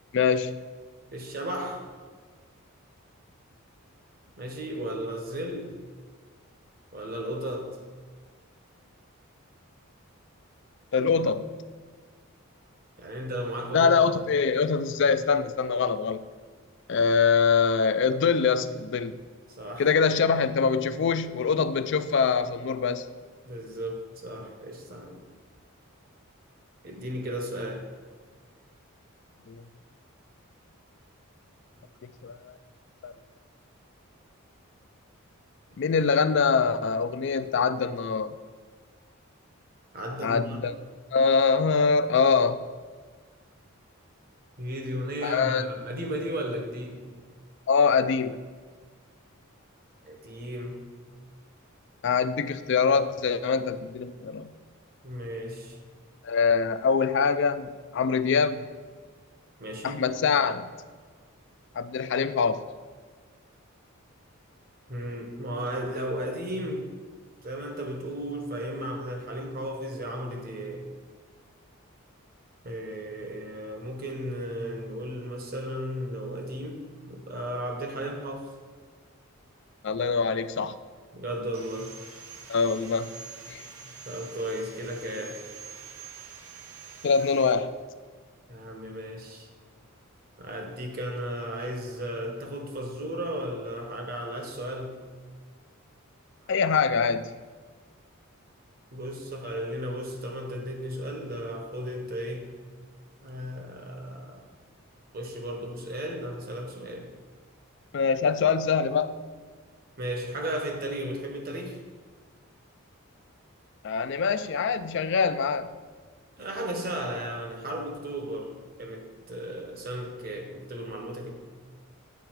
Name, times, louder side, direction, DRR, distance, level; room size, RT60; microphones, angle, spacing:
voice 1, 0.1-0.5 10.9-11.5 13.7-16.3 16.9-19.2 19.8-23.1 29.5-29.6 32.2-32.6 33.0-33.1 35.8-38.3 40.2-40.7 41.1-42.6 45.2-45.7 47.7-48.4 52.0-54.5 56.2-58.6 59.8-60.7 61.8-62.6 79.8-80.8 82.5-83.1 83.5-83.6 87.0-87.7 96.5-97.2 107.9-109.1 113.8-115.7, left 5 dB, 55° left, 13 dB, 0.3 m, -24 dB
voice 2, 1.1-1.9 4.4-5.7 6.9-7.8 13.0-14.2 19.5-19.9 23.4-25.2 26.8-27.9 39.9-40.6 44.6-47.0 50.0-50.9 55.0-55.8 59.6-60.0 64.9-66.9 67.4-70.9 72.6-78.5 81.1-82.0 83.5-83.6 84.0-85.4 88.5-89.5 90.4-95.0 98.9-102.5 103.2-104.5 105.1-107.1 110.0-111.8 116.4-121.3, equal, 40° right, 3 dB, 1.0 m, -35 dB
Sawing, 81.5-87.5, right 6 dB, 80° right, 0.8 m, -46 dB
8.1 x 4.7 x 4.6 m, 1.5 s
head